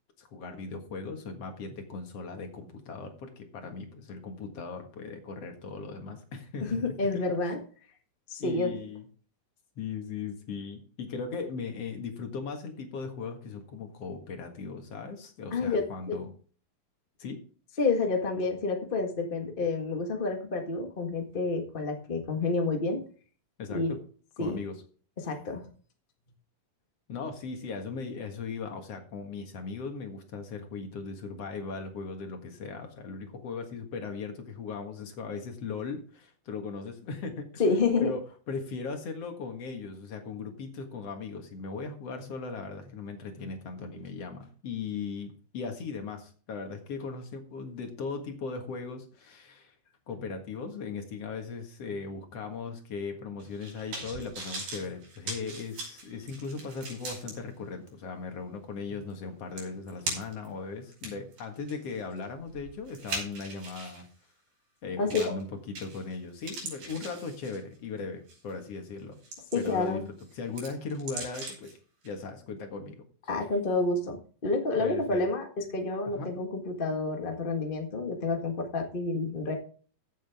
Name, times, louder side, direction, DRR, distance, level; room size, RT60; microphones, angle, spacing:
voice 1, 0.2-6.8 7.4-7.5 8.4-9.0 9.8-16.3 17.2-17.4 23.6-23.8 24.4-24.7 27.1-37.6 38.0-38.2 38.5-49.7 50.1-64.0 64.8-69.2 69.5-71.8 72.0-73.0 74.8-75.2 76.2-76.3, left 4 dB, 50° left, 5 dB, 2.3 m, -38 dB
voice 2, 6.6-7.6 8.3-8.8 15.5-16.2 17.8-23.0 23.7-24.0 24.4-24.6 25.2-25.6 37.6-38.1 65.0-65.4 69.5-70.0 73.3-74.2 74.4-79.5, left 3 dB, 70° left, 3 dB, 0.5 m, -29 dB
sound 1, 53.4-57.3 57.9-58.0 59.2-59.3 59.6-60.5 60.9-64.0 65.1-65.4 65.8-66.2 66.4-67.8 68.3-68.5 69.0-69.9 70.2-71.7 72.0-72.1, right 2 dB, 85° right, 6.9 m, -40 dB
15.0 x 7.5 x 3.6 m, 0.41 s
omnidirectional pair, 4.2 m